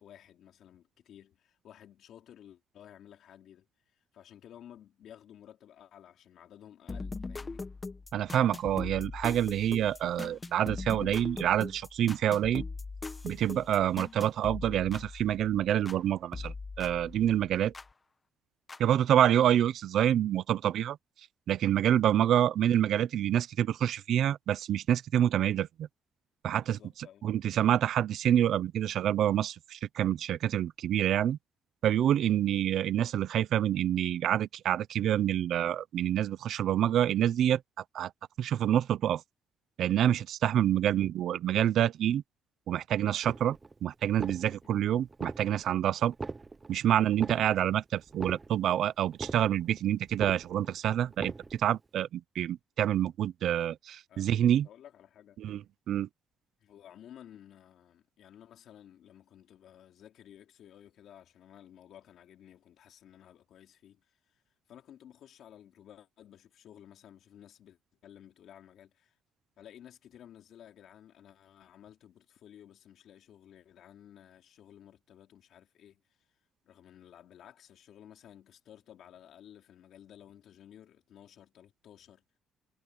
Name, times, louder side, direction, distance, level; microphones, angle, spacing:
voice 1, 0.0-3.7 3.9-7.7 22.1-22.2 26.6-27.3 44.6-44.8 54.1-55.4 56.6-64.4 64.7-69.2 69.6-76.0 76.6-82.2, left 10 dB, 55° left, 3.7 m, -54 dB
sound 1, 6.9-16.0 16.3-17.9 18.7-18.8, left 3 dB, 15° left, 1.3 m, -41 dB
voice 2, 8.1-12.6 13.2-17.7 18.8-21.0 21.5-25.9 26.4-26.8 27.2-31.4 31.8-37.6 37.9-38.1 38.4-39.2 39.8-42.2 42.7-43.6 43.8-46.1 46.7-54.7 55.4-55.6 55.9-56.1, right 11 dB, 55° right, 0.6 m, -27 dB
sound 2, 43.2-43.8 44.1-44.8 45.1-45.8 46.1-46.8 47.1-47.8 48.1-48.8 49.1-49.8 50.1-50.8 51.1-51.8, right 3 dB, 15° right, 0.6 m, -41 dB
cardioid pair, 165°, 0 cm